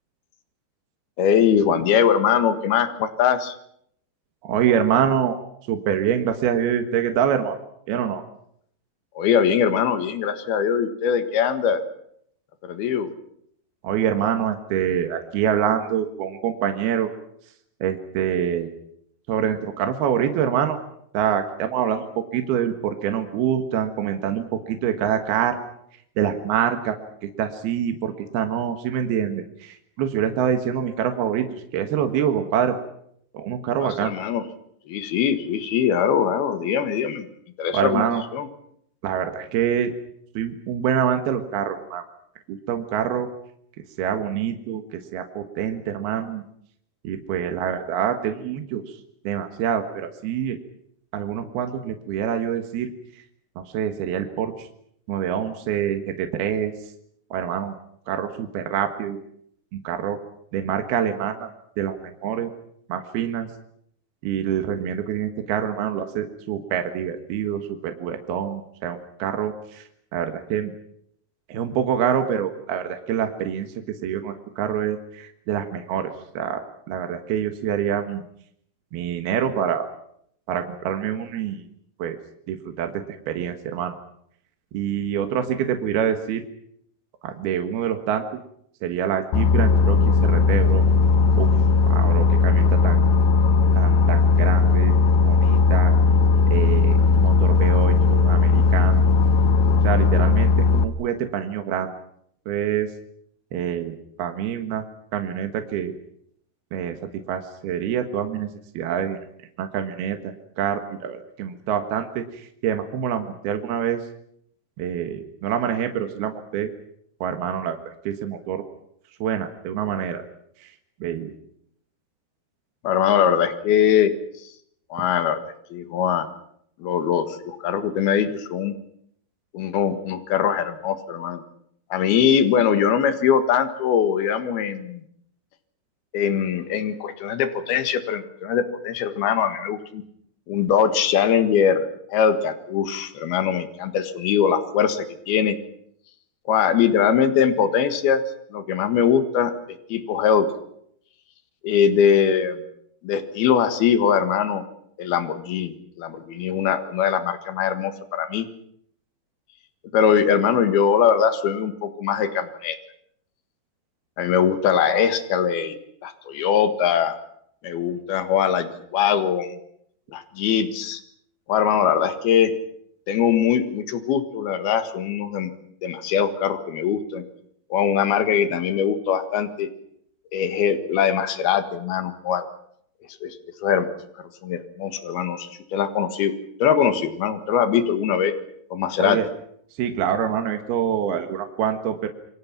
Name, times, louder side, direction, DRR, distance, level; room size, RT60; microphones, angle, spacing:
voice 1, 1.2-3.6 9.2-11.8 12.6-13.1 33.8-34.4 34.9-37.3 37.6-38.5 122.8-124.1 124.9-126.3 126.8-128.7 129.5-131.4 131.9-135.0 136.1-140.0 140.5-145.6 146.5-148.2 148.5-149.5 149.9-150.5 151.6-152.6 153.0-154.6 155.0-158.5 159.9-162.8 164.2-165.8 166.0-167.2 167.6-169.6 170.1-171.0 171.5-172.5 173.1-175.5 175.8-177.2 177.7-179.7 180.3-182.5 183.2-183.4 183.6-183.9 184.4-186.3 186.6-188.3 188.7-189.2, left 8 dB, 70° left, 9 dB, 3.5 m, -21 dB
voice 2, 4.4-5.4 5.7-7.6 7.9-8.2 13.8-17.1 17.8-18.7 19.3-20.8 21.1-25.7 26.2-27.0 27.2-32.8 33.3-34.2 37.7-38.2 39.0-39.9 40.3-42.0 42.5-43.3 44.0-46.4 47.0-49.0 49.2-50.6 51.1-52.9 53.6-54.7 55.1-56.7 57.3-57.7 58.1-59.2 59.7-60.2 60.5-61.5 61.8-62.5 62.9-63.5 64.2-70.7 71.5-76.1 76.3-78.2 78.9-79.9 80.5-81.7 82.0-82.2 82.5-84.0 84.7-86.4 87.2-88.3 88.8-90.8 91.4-91.6 91.9-93.0 93.7-94.9 95.2-95.9 96.5-99.0 99.8-101.9 102.5-102.9 103.5-104.8 105.1-105.9 106.7-109.2 109.6-114.0 114.8-116.7 117.2-118.6 119.2-120.2 120.6-120.7 121.0-121.3 189.0-189.3 189.8-192.1, right 9 dB, 70° right, 6 dB, 3.3 m, -26 dB
Boat Water vehicle, 89.3-100.9, left 4 dB, 90° left, 3.5 m, -17 dB
28.0 x 23.0 x 6.0 m, 0.70 s
omnidirectional pair, 4.8 m